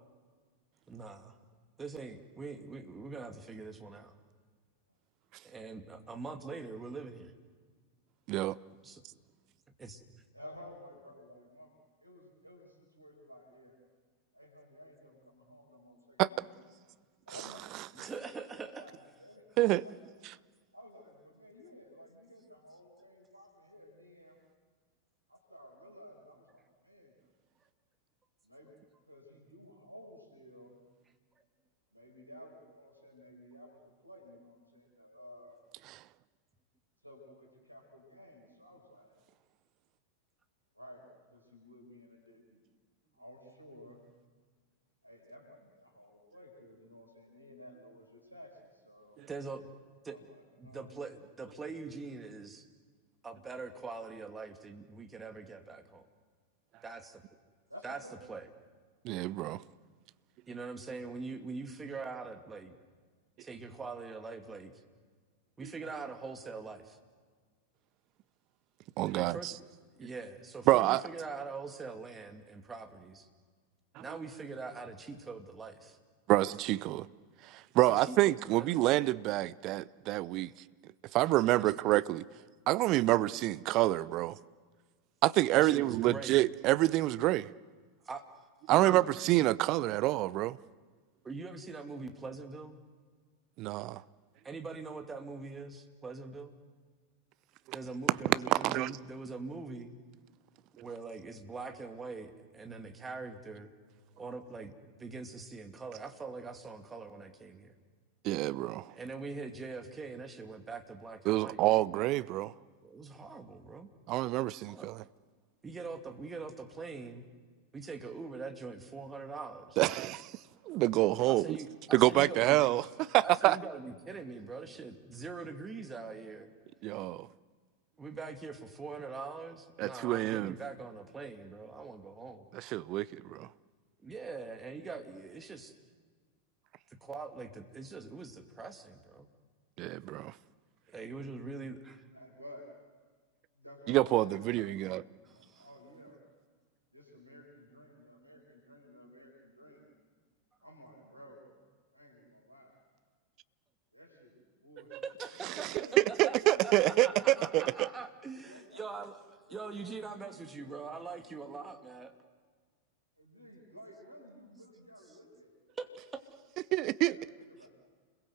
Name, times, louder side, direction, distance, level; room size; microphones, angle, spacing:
voice 1, 0.9-1.4 1.8-4.1 5.4-7.3 8.8-9.0 9.8-10.0 18.0-18.8 49.3-49.7 50.0-50.2 50.6-52.7 53.2-56.0 56.8-57.2 57.8-58.0 58.3-58.4 60.5-62.8 63.4-64.7 65.6-67.0 69.1-69.7 70.0-73.3 74.0-76.0 78.1-78.7 81.6-81.7 85.5-86.4 88.1-88.2 88.7-89.1 91.2-92.8 94.4-96.6 97.7-100.0 100.8-103.7 104.2-104.7 105.0-107.7 108.9-111.7 112.8-113.9 114.7-114.9 115.6-117.2 117.7-119.8 121.2-122.6 123.2-126.5 128.0-132.5 134.0-135.8 137.0-139.3 140.9-142.1 145.3-145.6 155.0-155.7 156.1-159.2 159.5-162.1 165.8-165.9, right 4 dB, 15° right, 2.6 m, -43 dB
voice 2, 10.3-11.7 12.0-13.8 14.3-16.5 17.2-19.4 19.8-20.0 20.7-24.4 25.3-27.1 28.4-28.8 29.0-30.7 31.9-35.6 37.0-39.2 40.7-42.6 43.1-44.0 45.0-49.2 50.1-51.0 51.4-51.8 57.7-58.2 142.1-142.7 143.5-146.2 146.9-149.9 150.6-151.5 151.9-152.8 153.9-155.1 155.8-156.1 156.6-157.8 158.2-158.9 159.5-161.7 163.1-165.6 167.1-167.7, equal, 85° right, 5.0 m, -54 dB
voice 3, 59.0-59.6 65.6-65.7 69.0-69.5 70.7-71.0 74.0-74.1 76.3-77.1 77.4-80.5 81.1-82.2 82.7-84.4 85.2-87.5 88.7-90.6 93.6-94.0 98.5-98.9 100.8-100.9 108.2-108.9 111.3-112.5 114.1-115.0 119.8-120.4 120.7-121.6 121.9-123.6 126.8-127.3 129.8-130.5 132.5-133.5 139.8-140.3 143.9-145.0 154.9-155.0 155.5-157.9 166.7-167.2, right 17 dB, 40° right, 0.7 m, -27 dB
30.0 x 22.0 x 8.1 m
figure-of-eight pair, 90°, 0 cm